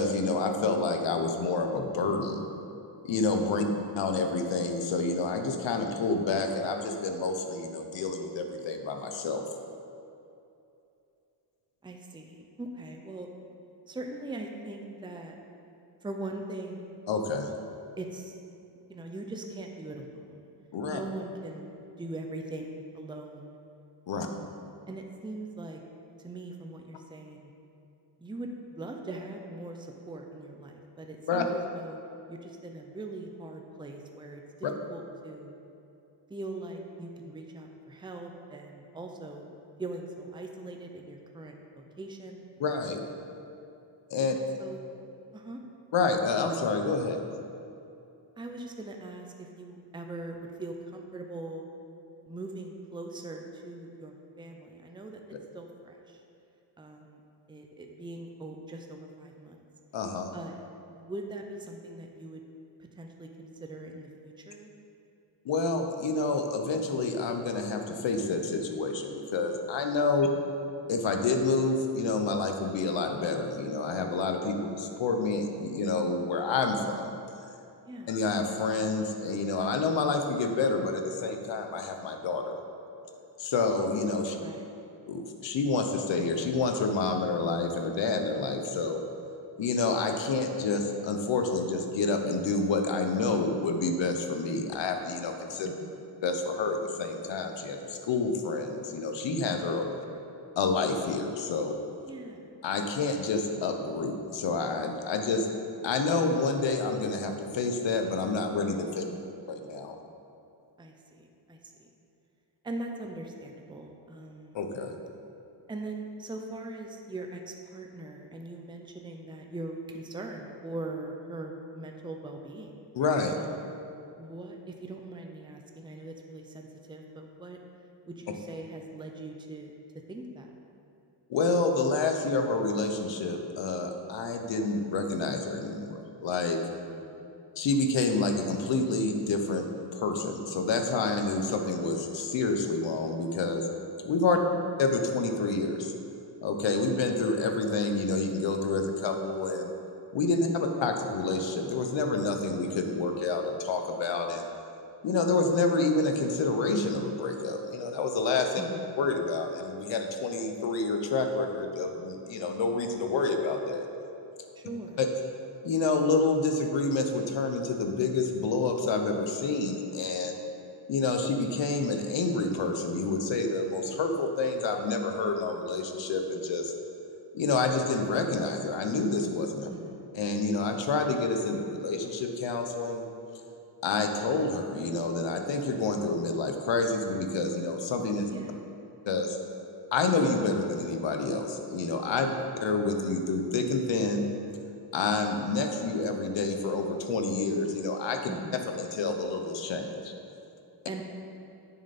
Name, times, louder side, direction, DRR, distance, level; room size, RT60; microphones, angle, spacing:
voice 1, 0.0-2.4 3.0-3.6 4.0-9.4 17.1-17.5 20.7-21.0 24.1-24.3 31.3-31.4 34.6-34.7 42.6-43.0 44.1-44.4 45.9-47.2 59.9-60.3 65.4-70.3 70.9-77.1 78.1-82.6 83.4-84.4 85.1-89.0 89.6-95.7 96.2-99.8 100.6-101.8 102.6-105.5 105.8-109.0 109.7-109.9 114.5-115.0 122.9-123.4 131.3-136.6 137.6-139.6 139.9-143.7 144.0-144.4 144.8-145.9 146.4-149.7 150.1-150.5 150.8-154.5 155.0-158.6 159.0-163.9 165.0-165.1 165.6-170.4 170.9-176.7 177.3-179.7 180.1-183.1 183.8-188.3 189.1-189.4 189.9-194.3 194.9-198.2 198.8-200.1, left 3 dB, 70° left, 5 dB, 1.0 m, -28 dB
voice 2, 3.6-3.9 11.8-13.3 13.9-15.4 16.0-16.9 18.0-18.3 18.9-20.5 20.9-23.6 24.2-24.6 24.9-25.8 26.2-27.5 28.2-32.0 32.3-35.5 36.3-39.4 39.8-42.4 44.3-44.8 45.3-45.6 48.4-51.6 52.3-55.2 55.5-56.2 56.8-57.2 57.5-59.6 60.3-60.6 60.9-62.4 63.0-64.7 70.2-70.5 77.8-78.2 84.3-84.7 95.6-96.0 100.0-100.2 102.1-102.5 109.0-109.2 110.8-111.9 112.6-114.6 115.7-122.7 123.3-123.7 124.2-127.6 128.1-129.7 130.1-130.5 136.8-137.3 144.3-144.6 150.5-150.8 158.6-158.9 164.6-165.0 179.7-180.0 188.3-188.6 192.3-192.5 198.3-198.6 200.9-201.0, right 2 dB, 10° right, 3 dB, 0.6 m, -41 dB
10.0 x 7.1 x 4.2 m, 2.7 s
wide cardioid pair, 155°, 45 cm